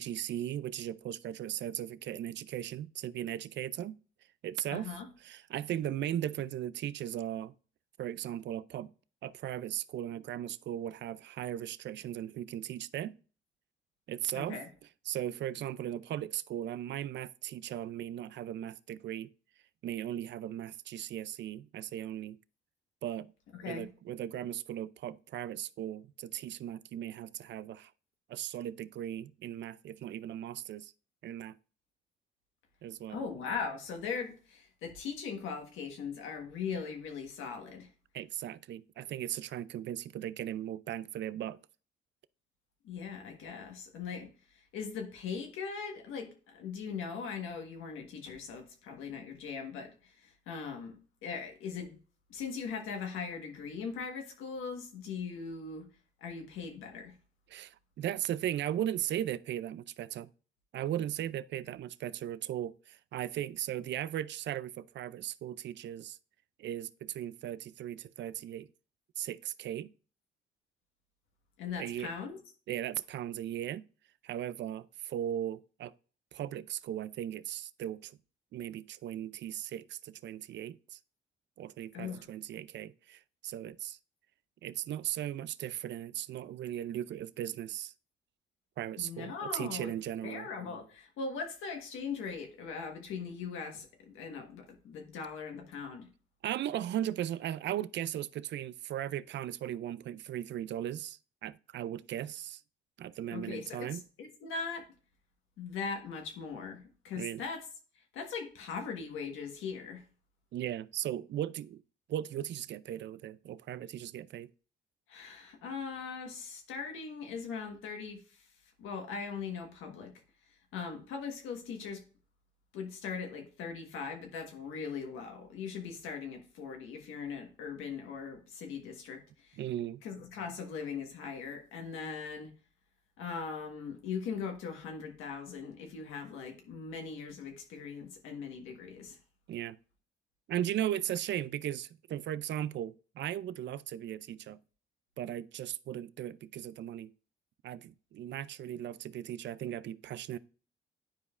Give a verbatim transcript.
G C, which is your postgraduate certificate in education, to be an educator itself. Uh-huh. I think the main difference in the teachers are, for example, a pub, a private school and a grammar school would have higher restrictions on who can teach there itself. Okay. So, for example, in a public school, and my math teacher may not have a math degree, may only have a math G C S E. I say only. But okay. with, a, with a grammar school or pub, private school, to teach math, you may have to have a, a solid degree in math, if not even a master's in math as well. Oh, wow. So they're, the teaching qualifications are really, really solid. Exactly. I think it's to try and convince people they're getting more bang for their buck. Yeah, I guess. And like, is the pay good? Like, do you know? I know you weren't a teacher, so it's probably not your jam, but um, is it, since you have to have a higher degree in private schools, do you, are you paid better? That's the thing. I wouldn't say they're paid that much better. I wouldn't say they're paid that much better at all. I think so. The average salary for private school teachers is between thirty-three to thirty-eight, six K. And that's pounds? Yeah, that's pounds a year. However, for a public school, I think it's still t- maybe twenty-six to twenty-eight or twenty-five oh. to twenty-eight K. So it's it's not so much different, and it's not really a lucrative business, private school no, or teaching in general. Terrible. Well, what's the exchange rate uh, between the U S and uh, the dollar and the pound? I'm not one hundred percent. I, I would guess it was between, for every pound, it's probably one point three three dollars. I, I would guess at the moment okay, in so time. It's, it's not that much more, because I mean, that's that's like poverty wages here. Yeah. So what do what do your teachers get paid over there, or private teachers get paid? Uh, starting is around thirty. Well, I only know public. Um, public schools teachers would start at like thirty-five, but that's really low. You should be starting at forty if you're in an urban or city district, because mm. the cost of living is higher. And then um, you can go up to a hundred thousand if you have like many years of experience and many degrees. Yeah. And you know, it's a shame because, for example, I would love to be a teacher, but I just wouldn't do it because of the money. I'd naturally love to be a teacher. I think I'd be passionate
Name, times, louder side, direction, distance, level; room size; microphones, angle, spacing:
voice 1, 0.0-4.0 4.4-4.9 5.2-7.5 8.0-8.9 9.2-13.2 14.1-14.6 15.1-19.3 19.8-22.4 23.0-23.3 23.6-27.9 28.3-30.9 31.2-31.6 32.8-33.2 38.1-41.6 57.5-60.3 60.7-66.2 66.6-68.7 69.2-69.9 71.8-72.1 72.7-73.9 74.2-75.9 76.3-78.2 78.5-81.0 81.6-84.0 84.6-87.9 88.8-90.5 96.4-102.6 103.0-104.0 107.2-107.4 110.5-111.8 112.1-114.5 129.6-130.0 139.5-139.8 140.5-144.6 145.2-147.1 147.6-150.4, right 11 dB, 65° right, 0.4 m, -37 dB
voice 2, 4.7-5.1 14.3-14.7 23.5-23.9 33.1-37.9 42.8-44.3 44.7-52.0 52.3-55.9 56.2-57.1 71.6-72.4 81.9-82.2 89.0-89.9 90.2-96.1 103.3-104.8 105.6-107.6 108.1-110.0 115.1-118.2 118.8-120.1 120.7-122.0 122.7-129.6 130.0-132.5 133.2-139.2, left 5 dB, 90° left, 1.5 m, -40 dB
10.5 x 4.8 x 2.5 m
cardioid pair, 70°, 20 cm